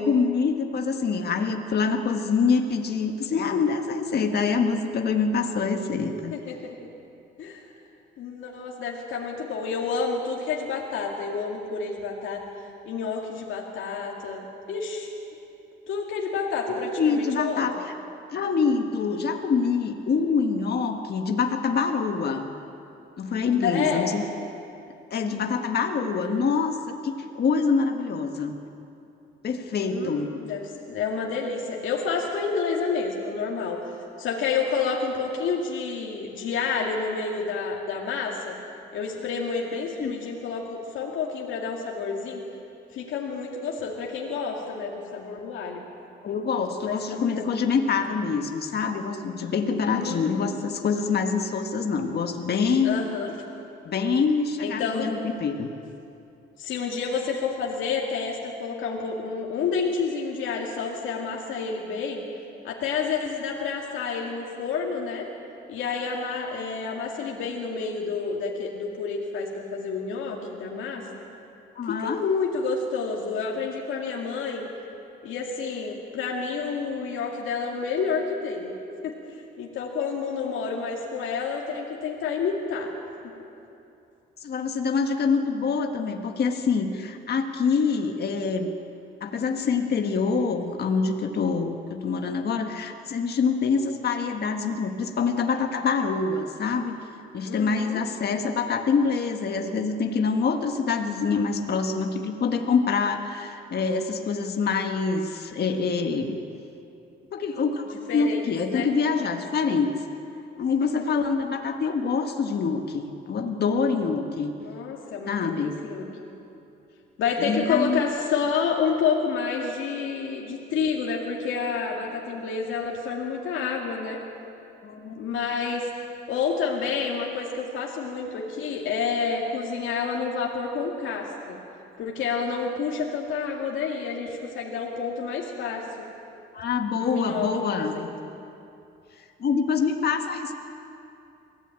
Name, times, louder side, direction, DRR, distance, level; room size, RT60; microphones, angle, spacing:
voice 1, 0.0-6.3 16.7-17.9 18.3-22.5 23.2-24.2 25.1-28.6 29.4-30.3 40.0-40.2 46.2-53.1 53.9-55.7 71.8-72.2 84.4-88.7 89.2-97.0 97.3-106.4 107.3-107.9 108.1-109.9 110.6-114.5 115.3-115.8 117.4-118.0 124.8-125.2 136.5-138.1 139.4-140.5, left 5 dB, 55° left, 4 dB, 1.7 m, -25 dB
voice 2, 6.0-6.8 7.4-7.6 8.2-12.4 12.9-15.1 15.9-17.7 23.6-24.1 29.8-33.8 34.2-38.6 38.9-42.4 42.9-45.8 46.8-47.7 49.9-50.6 52.8-53.3 54.6-55.1 56.6-62.2 62.6-65.3 65.7-71.1 71.9-74.7 75.2-78.7 79.0-79.1 79.6-82.9 97.5-98.0 107.9-108.9 110.5-110.9 114.6-116.1 117.2-124.2 125.2-125.9 126.3-131.6 132.0-135.9 136.9-138.1, left 5 dB, 80° left, -1 dB, 2.4 m, -29 dB
23.0 x 16.0 x 9.0 m, 2.8 s
cardioid pair, 90°, 20 cm